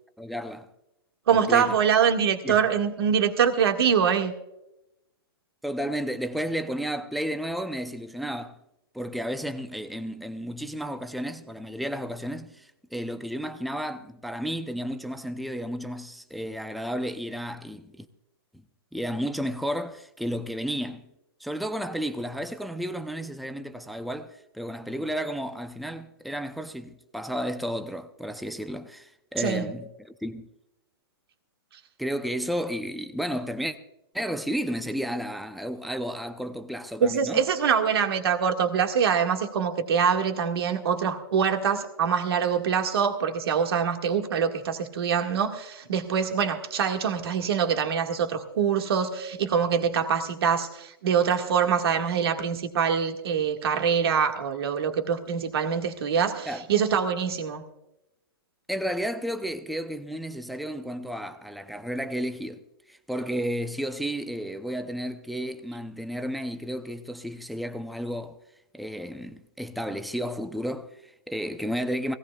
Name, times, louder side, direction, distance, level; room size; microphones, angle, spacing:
voice 1, 0.2-0.7 1.3-1.8 2.4-2.5 5.6-8.6 8.9-18.1 18.9-21.0 21.4-30.5 32.0-33.8 34.1-37.5 56.5-56.7 58.7-68.4 68.7-72.2, equal, ahead, 0.6 m, -32 dB
voice 2, 1.3-4.3 29.4-29.6 37.0-57.6, right 7 dB, 70° right, 1.8 m, -24 dB
22.0 x 17.0 x 2.3 m
hypercardioid pair, 145°, 13 cm